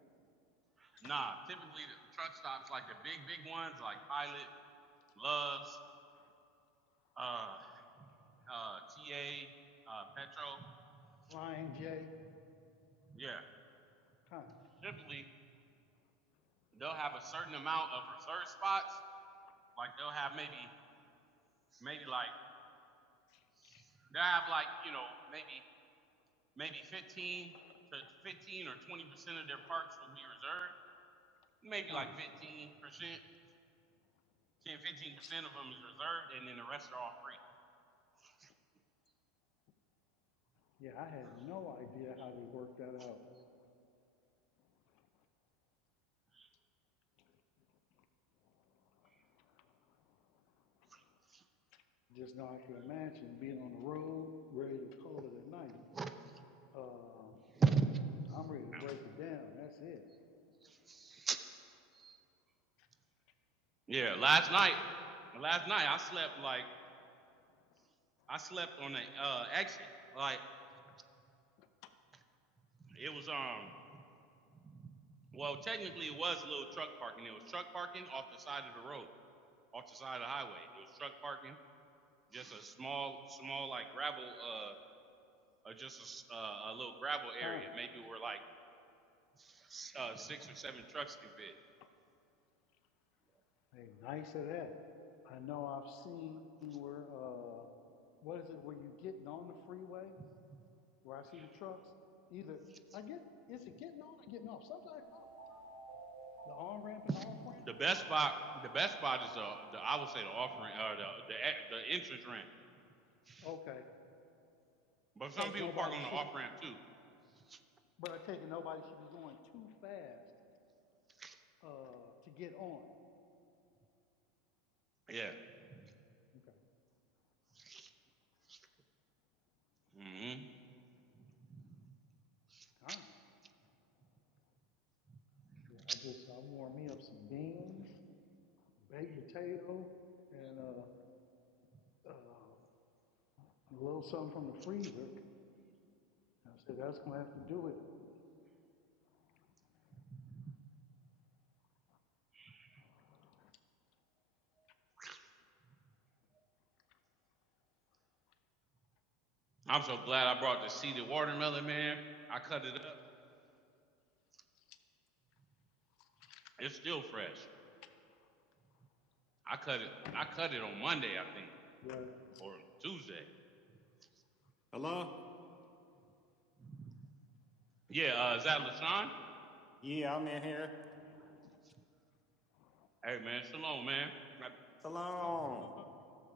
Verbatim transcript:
Nah, typically the truck stops, like the big, big ones, like Pilot, Love's, uh, uh, T A, uh, Petro. Flying J. Yeah. Huh. Typically, they'll have a certain amount of reserve spots. Like they'll have maybe, maybe like, they'll have like, you know, maybe, maybe fifteen to fifteen or twenty percent of their parks will be reserved. Maybe like fifteen percent, ten, fifteen percent of them is reserved, and then the rest are all free. Yeah, I had no idea how they worked that out. Just now I can imagine being on the road, ready to call it a night. Uh, I'm ready to break it down, that's it. Yeah, last night, last night I slept like, I slept on the uh, exit, like, it was, um, well, technically it was a little truck parking. It was truck parking off the side of the road, off the side of the highway. It was truck parking, just a small, small like gravel, uh, uh just a, uh, a little gravel area, maybe where like uh, six or seven trucks can fit. Hey, nice of that. I know I've seen where, uh, what is it, where you getting on the freeway, where I see the trucks, either, I get, is it getting on or getting off? Sometimes the on ramp and off ramp. The best spot, the best spot is the, the I would say the off ramp, or the, the, the entrance ramp. Okay. But some so people park on the off ramp too. But I take it nobody should be going too fast uh, to get on. Yeah. Okay. Mm-hmm. Huh. Yeah, I just I warmed me up some beans, baked potato, and uh, uh, a little something from the freezer. I said that's gonna have to do it. I'm so glad I brought the seeded watermelon, man. I cut it up. It's still fresh. I cut it. I cut it on Monday, I think, right. Or Tuesday. Hello? Yeah, uh, is that LaShawn? Yeah, I'm in here. Hey, man, shalom, man. Shalom.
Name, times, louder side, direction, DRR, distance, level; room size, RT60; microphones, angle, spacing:
voice 1, 1.0-4.5 5.2-5.8 7.2-7.7 8.5-9.5 9.9-10.7 13.1-13.4 14.8-15.2 16.8-18.8 19.8-20.7 21.8-22.3 24.1-25.6 26.6-27.5 27.9-30.7 31.6-33.2 34.7-37.4 55.9-56.1 57.6-57.9 58.7-58.8 60.9-61.4 62.0-62.2 63.9-64.7 65.3-66.6 68.3-69.9 70.1-70.4 72.9-73.7 74.7-74.8 75.3-79.1 79.7-81.6 82.3-84.8 85.6-88.4 89.4-91.5 107.1-107.2 107.8-112.5 113.3-113.5 115.2-116.8 117.5-117.6 121.2-121.3 125.1-125.3 125.7-125.8 127.6-127.9 128.5-128.6 130.0-130.5 131.5-131.8 132.5-132.6 135.9-136.0 150.2-150.6 152.4-152.7 155.0-155.2 159.7-162.0 162.3-162.9 166.6-167.5 169.5-171.5 172.4-173.3 176.6-176.8 177.9-179.1 183.0-184.1 184.4-184.5, right 4 dB, 20° right, 8 dB, 0.6 m, -39 dB
voice 2, 11.3-12.1 14.3-14.5 23.3-23.8 27.2-28.1 29.3-29.8 30.3-30.4 31.9-32.2 35.2-35.4 40.8-43.2 49.0-50.2 50.8-50.9 51.7-51.8 52.1-55.8 56.7-57.4 58.3-60.1 62.8-62.9 64.6-64.7 68.2-68.3 71.6-71.9 87.4-87.7 93.7-94.7 95.2-97.7 98.2-100.2 101.0-101.9 102.3-102.6 102.9-103.2 103.5-105.3 106.5-107.6 113.4-113.8 115.3-116.3 118.0-120.2 121.6-122.9 132.8-133.1 135.7-138.0 138.8-139.9 140.3-140.9 142.0-142.6 143.4-145.1 146.4-148.1 149.8-150.0 152.8-153.5 164.7-164.8 166.0-166.4 167.8-167.9 170.0-170.3 171.8-172.4 178.6-178.7 180.9-181.6 182.5-182.9 185.2-185.3 185.8-186.0, left 8 dB, 55° left, 10 dB, 0.6 m, -47 dB
sound 1, 105.0-110.5, right 3 dB, 90° right, 2.7 m, -53 dB
voice 3, 174.7-175.1 179.8-180.7 184.8-185.7, left 1 dB, 10° left, 7 dB, 0.8 m, -40 dB
13.0 x 7.2 x 4.8 m, 2.6 s
hypercardioid pair, 90°, 0 cm